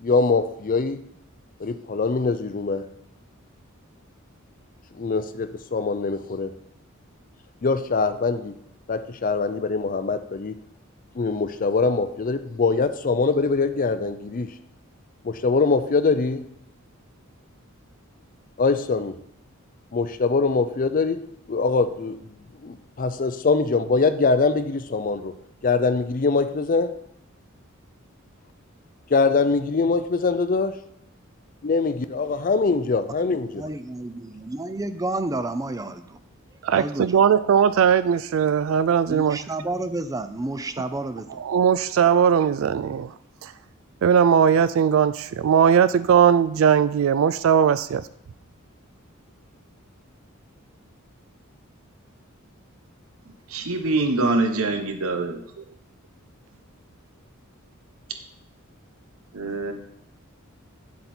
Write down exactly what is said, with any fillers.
یا مافیایی داری پالان میندازی رو من، مسیرت به سامان نمیخوره، یا شهروندی فکت شهروندی برای محمد داری، مجتبی رو مافیا داری، باید سامان رو بری بری گردنگیریش. مجتبی رو مافیا داری؟ آی سامی مجتبی رو مافیا داری؟ آقا پس سامی جان باید گردن بگیری سامان رو. گردن میگیری یه مایک بزن. گردن میگیری یه مایک بزن داداش. نمیگیری آقا، همینجا همینجا. من یه گان دارم آیا آلدو. اکت گان شما تایید میشه. همه برن زیر مایک. مجتبی رو بزن. مجتبی رو بزن. مجتبی رو میزنی. ببینم ماهیت این گان چیه. ماهیت گان جنگیه. مجتبی وصیت کن. کی به این گان جنگی داره؟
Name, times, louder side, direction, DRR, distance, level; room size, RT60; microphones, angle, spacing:
voice 1, 0.0-1.0 1.6-2.9 4.9-6.5 7.6-8.5 8.9-10.5 11.2-14.5 15.2-16.4 18.6-19.2 19.9-21.2 21.5-22.2 22.6-25.3 25.6-26.9 29.1-30.8 31.6-33.6, left 4 dB, 40° left, 11 dB, 0.5 m, -23 dB
voice 2, 33.6-36.2 36.8-37.2 39.1-41.4, right 2 dB, 15° right, 11 dB, 0.5 m, -30 dB
voice 3, 36.6-39.4 41.3-43.1 43.4-43.5 44.0-48.0, right 8 dB, 65° right, 15 dB, 0.3 m, -19 dB
voice 4, 53.5-55.4 59.3-59.7, right 2 dB, 85° right, 6 dB, 1.0 m, -24 dB
9.6 x 7.9 x 4.4 m, 0.76 s
head